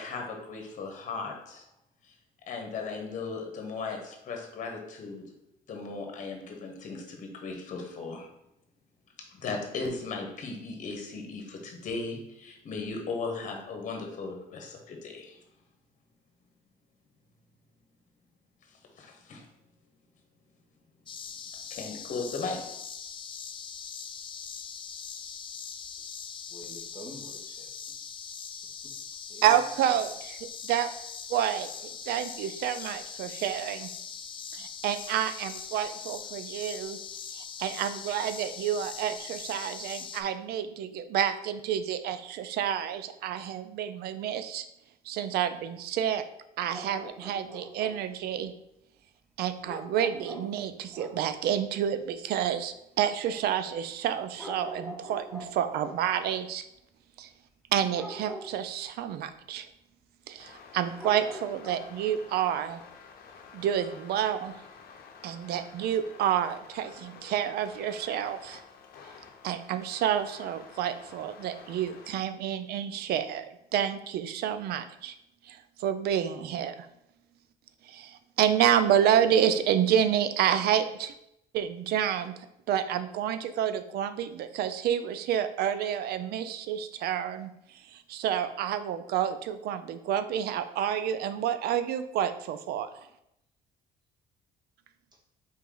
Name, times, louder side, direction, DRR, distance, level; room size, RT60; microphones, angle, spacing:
voice 1, 0.0-1.6 2.0-2.1 2.5-5.2 5.7-8.3 9.3-15.4 19.0-19.5 21.7-22.8, left 4 dB, 50° left, 2 dB, 1.1 m, -37 dB
sound 1, 21.1-40.2, left 6 dB, 30° left, 0.3 m, -41 dB
voice 2, 26.5-27.7 28.0-28.1 29.3-30.1 95.1-95.2, equal, 25° right, -3 dB, 1.5 m, -47 dB
voice 3, 29.4-30.4 30.6-30.9 31.3-31.7 32.0-33.9 34.5-37.0 37.3-44.6 45.1-46.2 46.6-48.5 49.4-56.6 57.2-57.3 57.7-59.7 60.3-62.8 63.5-64.5 65.2-68.6 69.4-73.4 73.7-75.1 75.5-76.9 77.9-81.1 81.5-82.3 82.7-87.5 87.9-92.9, right 9 dB, 70° right, 11 dB, 0.4 m, -29 dB
sound 2, 46.7-48.1 49.6-51.2 54.4-56.1 57.9-58.6 61.0-61.9, right 1 dB, 5° right, 0.8 m, -43 dB
sound 3, 60.4-72.1, left 5 dB, 65° left, 0.8 m, -51 dB
4.4 x 3.0 x 3.7 m, 0.80 s
cardioid pair, 110°, 17 cm